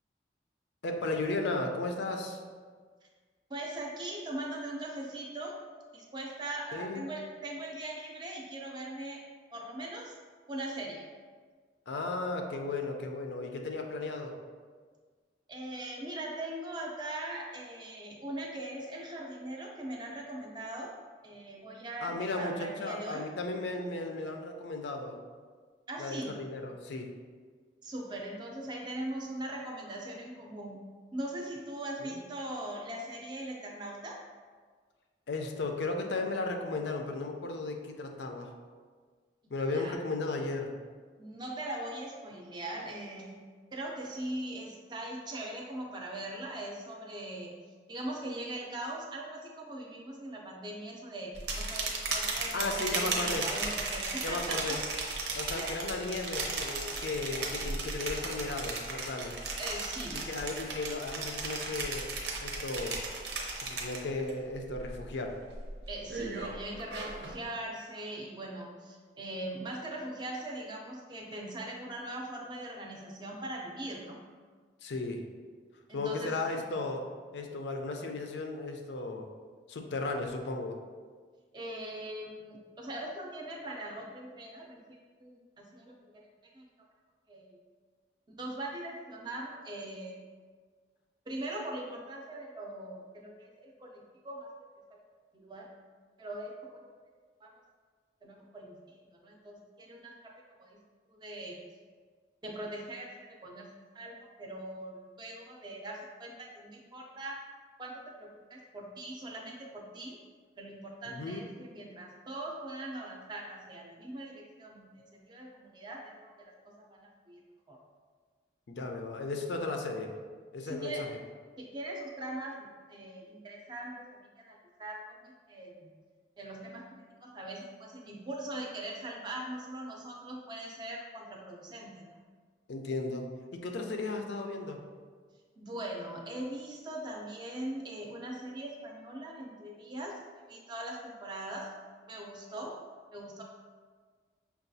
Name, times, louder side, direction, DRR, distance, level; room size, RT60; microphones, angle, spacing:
voice 1, 0.8-2.4 6.7-7.0 11.9-14.3 22.0-25.2 26.0-27.1 32.0-32.2 35.3-38.5 39.5-40.7 52.5-53.5 54.2-54.8 55.4-59.4 60.1-62.1 62.4-63.0 63.6-65.4 74.8-75.2 75.9-79.3 79.7-80.8 111.0-111.4 118.7-120.1 120.5-120.9 132.7-134.8, left 3 dB, 85° left, 3 dB, 0.5 m, -35 dB
voice 2, 3.5-5.6 5.9-9.2 9.5-10.1 10.5-11.1 15.5-20.9 21.2-23.2 25.9-26.4 27.8-30.8 31.1-34.2 39.7-40.0 41.2-43.4 43.7-47.5 47.9-54.8 55.5-55.8 59.6-60.2 65.9-74.2 75.9-76.6 81.5-85.9 86.5-86.7 87.3-87.5 88.4-90.2 91.3-94.5 94.9-95.0 95.3-95.7 96.2-96.8 97.4-97.5 98.2-98.8 99.2-100.3 100.6-100.8 101.1-101.6 102.4-103.7 103.9-107.4 107.8-110.2 110.6-116.5 116.9-117.4 117.7-117.8 120.6-121.0 121.6-125.9 126.4-132.1 135.6-141.7 142.1-142.7 143.1-143.4, right 1 dB, 25° right, 0 dB, 0.4 m, -41 dB
sound 1, 51.3-64.3 64.7-65.1 65.5-67.4, right 3 dB, 80° right, 0.6 m, -35 dB
5.7 x 2.3 x 2.6 m, 1.6 s
head